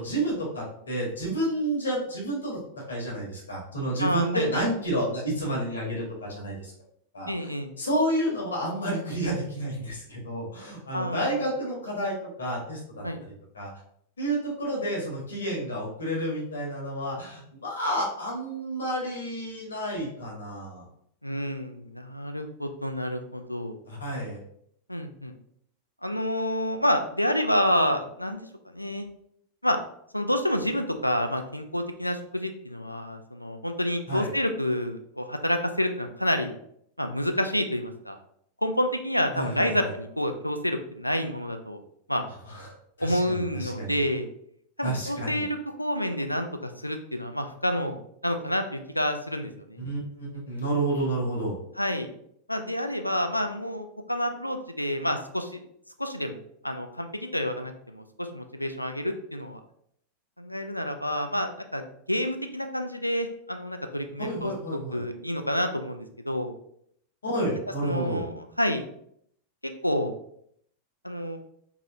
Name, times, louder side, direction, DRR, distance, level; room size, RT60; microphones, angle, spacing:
voice 1, 0.0-2.6 2.9-6.7 7.1-7.5 7.8-13.0 13.5-13.7 14.2-20.9 23.9-24.4 34.1-34.3 39.3-39.9 42.5-42.7 43.0-44.0 44.8-45.4 49.8-51.5 64.3-65.0 67.2-68.2, right 1 dB, 70° left, -2 dB, 1.0 m, -30 dB
voice 2, 4.0-4.5 7.3-7.7 10.9-11.3 13.0-13.2 21.2-23.8 24.9-25.3 26.0-29.1 29.6-29.8 30.1-36.6 37.0-38.2 38.6-41.8 42.1-42.2 43.0-44.3 44.8-48.0 48.2-49.8 51.8-52.1 52.5-55.6 56.0-59.6 60.4-61.8 62.1-66.5 67.8-68.8 69.8-70.1 71.0-71.4, equal, 90° left, 7 dB, 0.3 m, -29 dB
2.9 x 2.8 x 2.4 m, 0.69 s
figure-of-eight pair, 90°, 0 cm